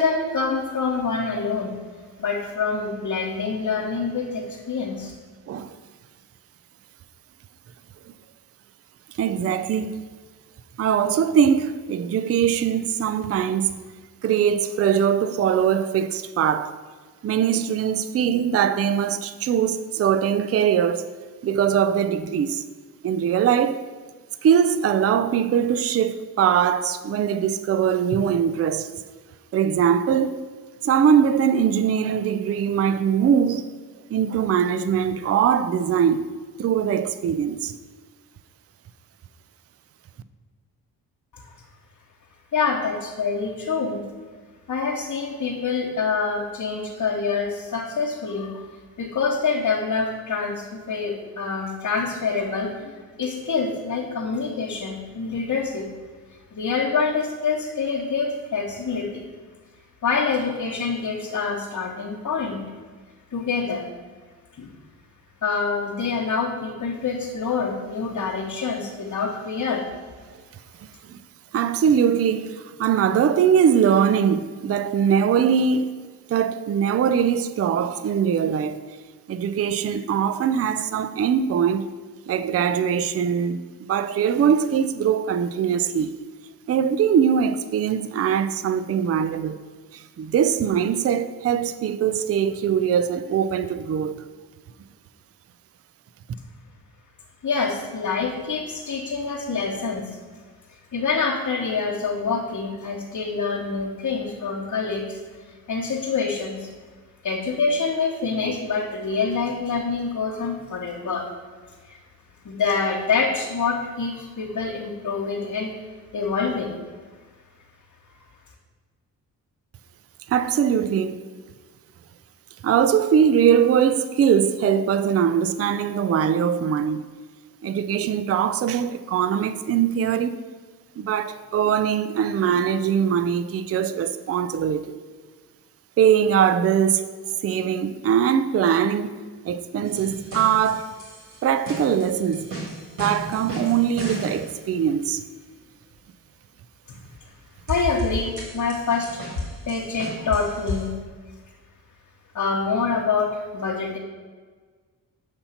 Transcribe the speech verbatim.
Doesn't come from one alone, but from blending learning with experience. Exactly. I also think education sometimes creates pressure to follow a fixed path. Many students feel that they must choose certain careers because of their degrees. In real life, skills allow people to shift paths when they discover new interests. For example, someone with an engineering degree might move into management or design through the experience. Yeah, that's very true. I have seen people uh, change careers successfully because they develop transfer, uh, transferable skills like communication and leadership. Real world skills gi- give flexibility, while education gives a starting point. Together, uh, they allow people to explore new directions without fear. Absolutely. Another thing is learning that never really, that never really stops in real life. Education often has some end point like graduation, but real world skills grow continuously. Every new experience adds something valuable. This mindset helps people stay curious and open to growth. Yes, life keeps teaching us lessons. Even after years of working, I still learn new things from colleagues and situations. Education may finish, but real life learning goes on forever. That, that's what keeps people improving and evolving. Absolutely. I also feel real world skills help us in understanding the value of money. Education talks about economics in theory, but earning and managing money teaches responsibility. Paying our bills, saving, and planning expenses are practical lessons that come only with the experience. I agree, my first paycheck taught me uh, more about budgeting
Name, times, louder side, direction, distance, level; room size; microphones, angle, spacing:
voice 1, 0.0-1.7 2.2-5.1 41.3-41.5 42.5-44.0 44.7-48.7 49.0-52.9 53.2-55.9 56.5-59.2 60.0-62.6 63.3-63.8 64.6-64.7 65.4-69.8 97.4-100.1 100.9-106.7 107.2-111.3 111.8-112.0 112.4-115.7 116.1-116.7 146.9-147.0 147.7-149.2 149.7-150.9 152.3-154.0, left 5 dB, 45° left, 0.9 m, -26 dB
voice 2, 9.2-10.0 10.8-13.7 14.2-16.8 17.2-21.1 21.4-22.6 23.0-23.9 24.4-28.9 29.5-30.4 30.8-33.6 34.1-36.3 36.6-37.7 71.1-71.2 71.5-75.9 76.3-78.8 79.3-81.9 82.3-83.6 83.9-86.1 86.7-89.6 90.2-94.2 120.3-121.2 122.6-127.1 127.6-130.4 131.0-134.8 136.0-137.0 137.4-139.1 139.5-140.9 141.4-142.5 143.0-145.2, right 8 dB, 35° right, 0.4 m, -21 dB
sound 1, 139.8-144.6 147.1-147.2 147.7-150.9, left 1 dB, 90° right, 1.7 m, -34 dB
6.4 x 2.9 x 5.7 m
supercardioid pair, 40°, 42 cm